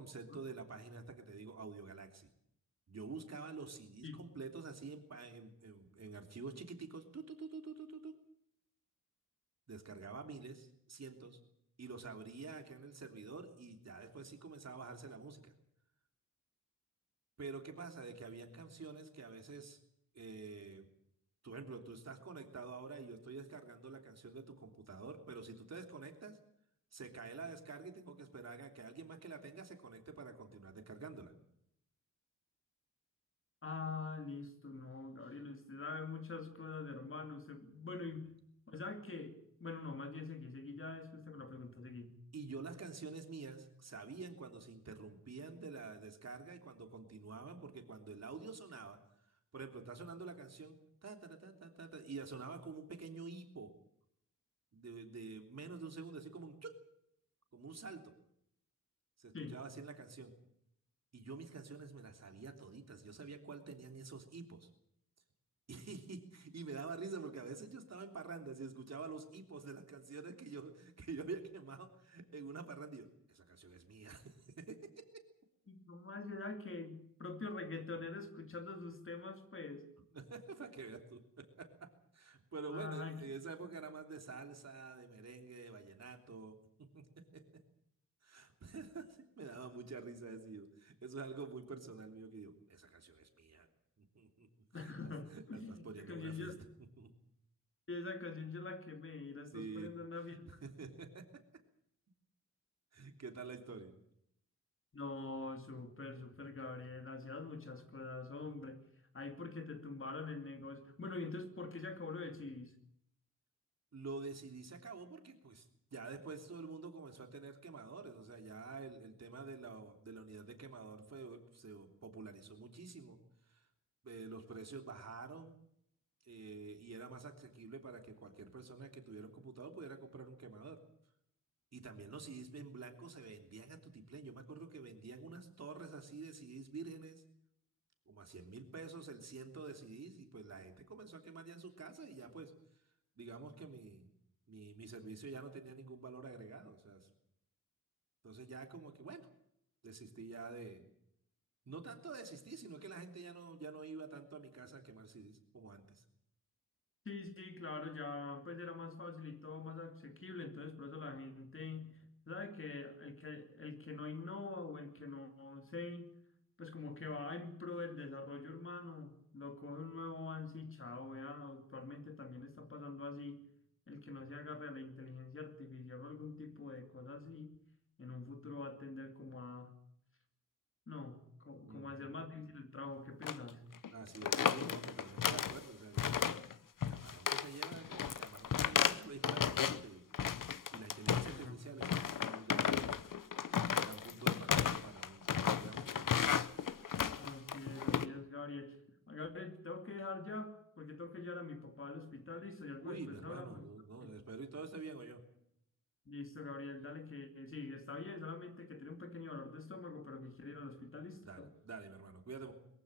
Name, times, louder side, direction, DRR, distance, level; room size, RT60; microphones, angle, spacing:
voice 1, 0.0-2.3 2.9-8.2 9.7-11.4 11.8-15.5 17.4-19.8 20.1-20.9 21.4-26.4 26.9-31.3 42.3-49.0 49.3-53.7 54.7-56.8 57.5-58.1 59.2-60.3 61.1-64.7 65.7-75.0 80.1-87.6 88.2-93.7 94.0-94.5 94.7-96.5 97.0-97.1 99.5-99.9 100.3-101.3 102.9-103.9 113.9-115.7 115.9-123.2 123.5-123.7 124.0-125.5 126.2-130.8 131.7-137.2 138.1-142.5 143.2-144.1 144.5-147.1 148.2-149.3 149.8-150.8 151.7-156.0 181.6-182.1 183.9-186.4 186.9-190.0 190.7-193.0 193.7-195.3 195.6-196.1 202.8-205.2 211.3-212.5, right 4 dB, 55° right, 5 dB, 3.3 m, -49 dB
voice 2, 33.6-38.3 38.7-42.1 59.3-59.6 75.7-79.9 82.7-83.2 94.7-96.6 97.9-100.6 100.9-101.0 104.9-108.8 109.1-112.7 157.0-162.0 162.3-166.1 166.6-173.4 173.9-177.6 178.0-179.7 180.9-183.7 191.3-191.6 197.2-198.8 199.1-203.7 204.0-204.1 206.1-211.5, left 3 dB, 40° left, 7 dB, 2.7 m, -45 dB
Footstep - Creaky Wooden Floor, 183.2-183.5 183.7-183.9 184.1-185.6 186.0-186.5 186.8-189.8 190.1-191.5 191.8-198.0, left 8 dB, 85° left, 1.0 m, -34 dB
22.5 x 15.0 x 8.8 m, 0.70 s
wide cardioid pair, 165°, 32 cm